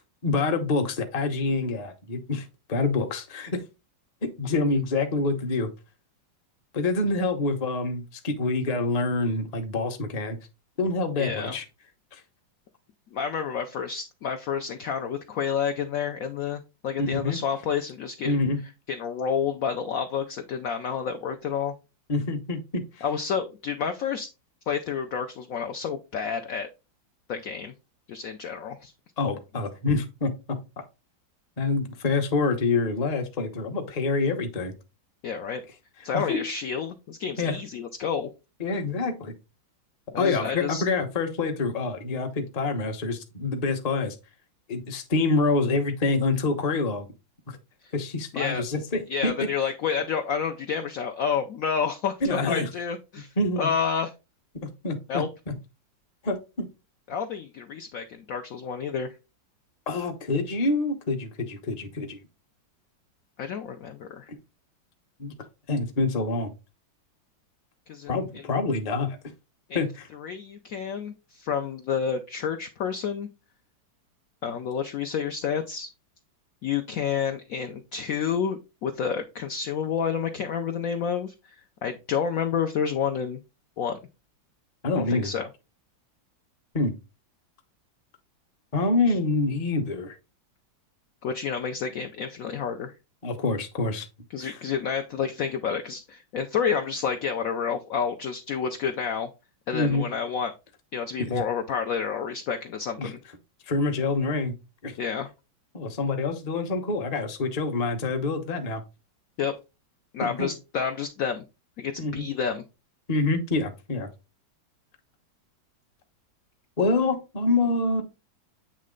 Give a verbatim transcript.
Buy the books, the I G N guy. Get, buy the books. Tell me exactly what to do. But that doesn't help with um ski when you gotta learn like boss mechanics. Don't help that Yeah. much. I remember my first my first encounter with Quelaag in there in the like at the end of the hmm swamp place and just get hmm getting rolled by the lava because I did not know how that worked at all. I was so dude, my first playthrough of Dark Souls one, I was so bad at the game, just in general. Oh, uh, and fast forward to your last playthrough. I'm gonna parry everything. Yeah, right. So I I don't need a think, shield. This game's yeah, easy. Let's go. yeah, exactly. I Oh yeah, just I I forgot. I just forgot. First playthrough. Uh, yeah, I picked Fire Master. It's the best class. It steamrolls everything until Kraylog because she Yeah, spiders. yeah. Then you're like, wait, I don't, I don't do damage now. Oh no, what do I do? Uh, help. I don't think you can respec in Dark Souls one either. Oh, could you? Could you? Could you? Could you? Could you? I don't remember And it's been so long. because in Probably, in probably not. in three you can from the church person. Um, they'll let you reset your stats. You can in two with a consumable item I can't remember the name of. I don't remember if there's one in one. I I don't don't think either. so. Hmm. I don't either. Which, you know, makes that game infinitely harder. Of course, of course. Because because I have to like think about it. Because in three, I'm just like, yeah, whatever. I'll I'll just do what's good now, and then when hmm I want, you know, to be It's, more overpowered later, I'll respec into something. it's pretty much Elden Ring. Yeah. Oh, somebody else is doing something cool. I gotta switch over my entire build to that now. Yep. Now I'm hmm just now I'm just them. I get to be them. hmm Yeah, yeah. Well, I'm uh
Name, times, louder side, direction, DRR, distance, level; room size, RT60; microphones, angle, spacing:
voice 1, 0.2-3.6 4.4-5.7 6.7-10.4 10.8-11.6 12.1-12.2 17.0-17.4 18.2-18.6 22.1-23.0 29.2-30.8 31.6-34.7 36.1-36.4 37.4-37.6 38.6-39.3 40.2-44.1 44.7-47.1 47.5-47.6 47.9-49.5 52.2-52.7 53.4-53.7 54.6-55.5 56.2-56.7 59.9-62.2 65.2-65.3 65.7-66.5 68.1-69.2 69.7-70.1 84.8-85.3 86.7-87.0 88.7-90.1 93.2-94.1 94.4-94.5 99.7-100.0 101.2-101.4 103.0-103.1 103.7-104.5 104.8-105.0 105.7-108.8 110.2-110.5 112.0-112.3 113.1-114.1 116.8-118.0, left 3 dB, 35° left, 5 dB, 0.6 m, -26 dB
voice 2, 11.2-11.6 13.1-18.4 18.9-21.7 23.0-24.3 24.7-26.7 27.3-27.7 28.1-28.9 35.2-35.6 36.0-38.3 40.1-40.8 48.3-48.6 49.1-54.1 55.1-55.3 57.1-59.2 63.4-64.3 67.9-68.1 69.7-69.8 70.2-73.3 74.4-75.9 76.6-83.4 83.8-84.0 84.9-85.5 91.2-92.9 94.3-99.3 99.7-100.5 100.9-103.2 105.0-105.3 109.4-109.5 110.1-111.4 111.8-112.6, left 7 dB, 80° left, 6 dB, 0.7 m, -29 dB
8.4 x 3.2 x 3.7 m, 0.28 s
omnidirectional pair, 2.1 m